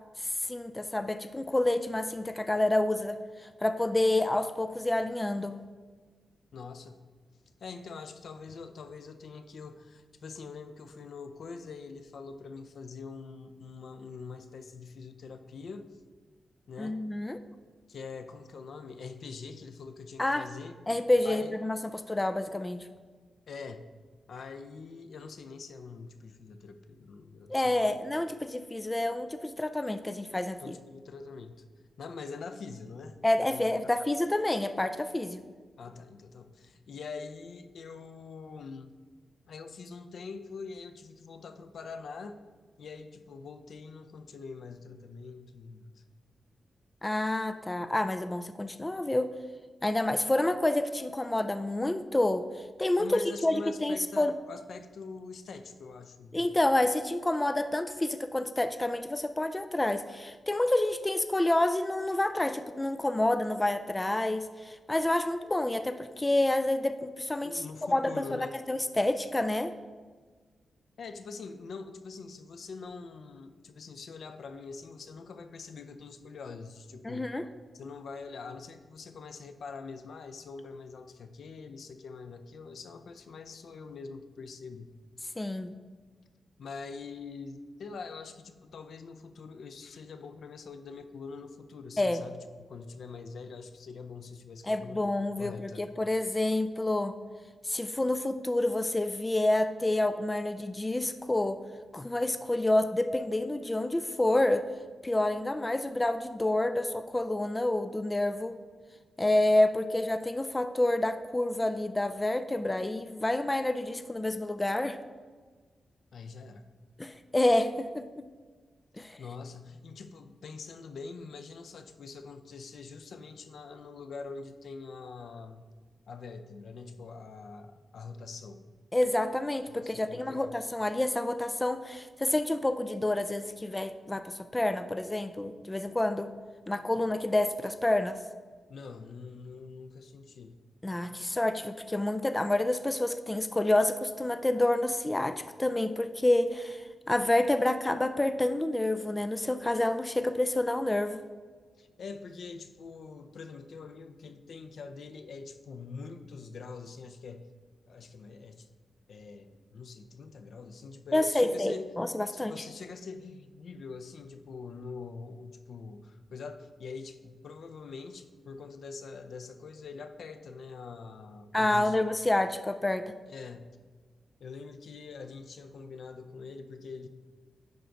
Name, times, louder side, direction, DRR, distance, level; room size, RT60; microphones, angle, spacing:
voice 1, 0.2-5.5 16.8-17.4 20.2-20.5 20.9-22.9 27.5-30.8 33.2-35.4 47.0-49.3 49.8-52.5 52.8-54.3 56.3-69.7 77.0-77.4 85.4-85.8 92.0-92.2 94.7-97.2 97.6-101.6 101.9-104.7 105.0-108.6 109.2-115.0 117.0-118.1 119.0-119.2 128.9-136.3 136.7-138.2 140.8-151.2 161.1-162.6 171.5-173.1, left 1 dB, 15° left, 10 dB, 0.3 m, -28 dB
voice 2, 6.5-7.0 7.6-15.9 16.7-17.0 17.9-20.8 21.2-21.5 23.5-23.9 24.3-28.0 30.6-31.6 32.0-33.2 33.5-33.7 35.8-39.0 39.5-42.4 42.8-46.0 53.0-56.6 67.4-68.6 71.0-77.3 77.7-84.9 86.6-95.1 95.4-95.9 116.1-116.7 119.2-125.7 126.1-128.6 129.7-130.6 136.9-137.0 138.7-140.6 151.8-157.5 157.9-158.7 159.1-161.9 162.3-172.0 173.3-173.7 174.4-177.1, left 4 dB, 70° left, 9 dB, 0.5 m, -44 dB
10.5 x 3.8 x 4.5 m, 1.5 s
wide cardioid pair, 115°, 0 cm